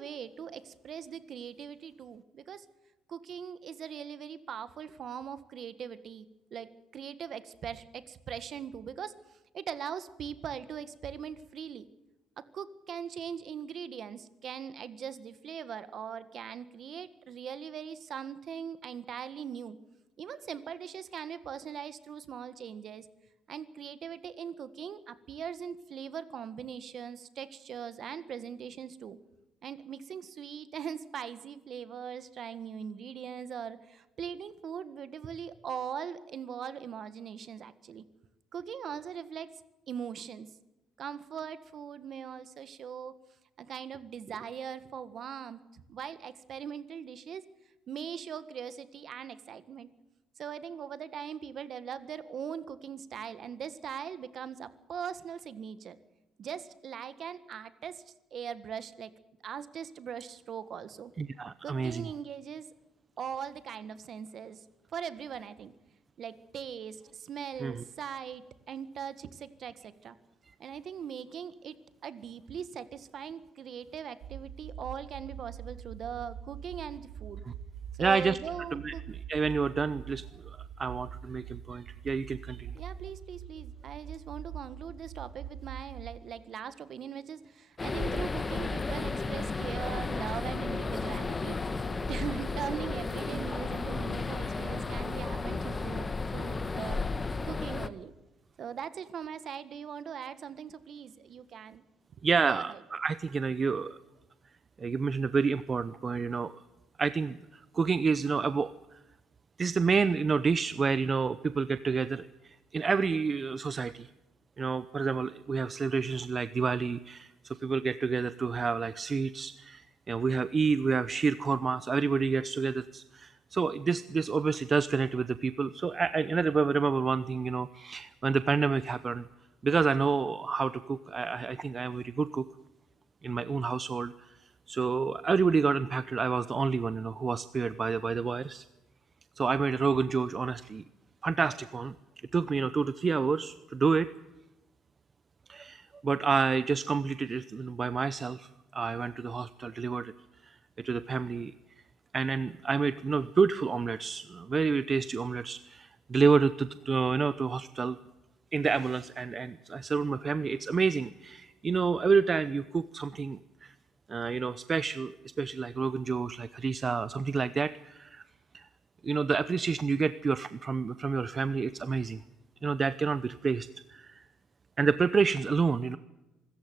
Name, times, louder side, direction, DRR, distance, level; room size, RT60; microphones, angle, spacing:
voice 1, 0.0-2.7 3.1-11.9 12.4-19.8 20.2-23.1 23.5-29.2 29.6-38.0 38.5-39.5 39.9-40.5 41.0-43.2 43.6-47.4 47.9-49.9 50.4-56.0 56.4-59.1 59.4-61.1 61.6-62.7 63.2-64.6 64.9-65.7 66.2-70.2 70.6-71.8 72.0-77.4 77.9-79.0 82.7-91.6 92.1-97.0 97.4-98.1 98.6-101.8 102.4-102.8, right 8 dB, 50° right, 13 dB, 1.6 m, -41 dB
voice 2, 61.2-62.1 67.6-67.8 78.0-78.4 78.7-82.7 93.3-93.5 102.2-104.0 104.8-106.5 107.0-108.7 109.6-114.1 114.6-129.3 129.6-132.4 133.2-134.4 134.7-138.7 139.4-140.8 141.2-141.9 142.3-144.1 145.5-150.1 150.4-151.5 152.1-158.0 158.5-163.7 164.1-168.2 168.5-168.7 169.0-172.2 172.6-174.2 174.8-176.0, right 5 dB, 30° right, 14 dB, 0.7 m, -29 dB
sound 1, 74.2-86.2, right 9 dB, 75° right, 1.6 m, -44 dB
sound 2, 87.8-97.9, left 3 dB, 25° left, 1.3 m, -33 dB
25.0 x 14.0 x 9.5 m, 1.0 s
cardioid pair, 115°, 0 cm